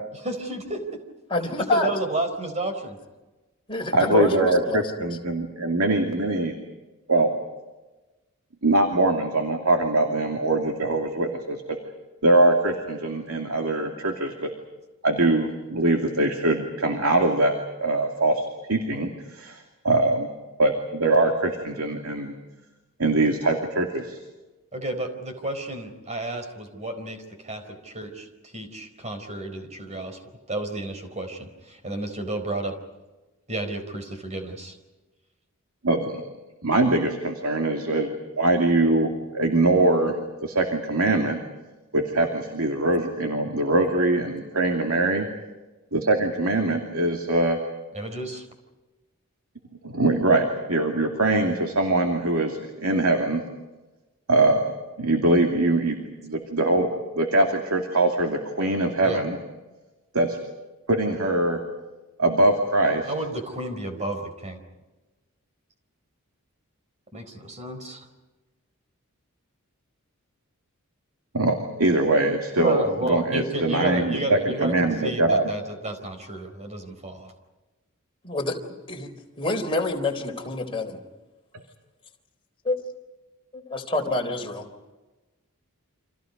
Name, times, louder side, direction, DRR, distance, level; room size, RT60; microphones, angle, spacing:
voice 1, 0.2-1.0 1.3-3.0 24.7-30.2 30.5-32.8 33.5-34.8 47.9-48.5 59.0-59.2 63.0-64.6 67.1-68.1 72.6-77.3, right 2 dB, 30° right, 6 dB, 4.3 m, -31 dB
voice 2, 1.3-1.9 3.7-4.8 5.3-5.4 78.2-78.6 78.9-79.1 79.4-81.0 82.6-82.8 83.5-84.6, left 2 dB, 25° left, 2 dB, 3.9 m, -26 dB
voice 3, 3.9-6.5 7.1-7.3 8.6-11.6 12.2-14.5 15.0-18.4 18.7-20.3 20.6-22.3 23.0-24.2 35.8-36.2 36.6-40.2 40.4-41.4 41.9-45.3 45.9-47.6 49.8-53.4 54.3-54.7 55.0-56.0 56.2-59.4 60.1-60.4 60.9-61.6 62.2-63.1 71.3-75.5, right 2 dB, 70° right, 3 dB, 2.7 m, -22 dB
30.0 x 27.0 x 5.4 m, 1.1 s
head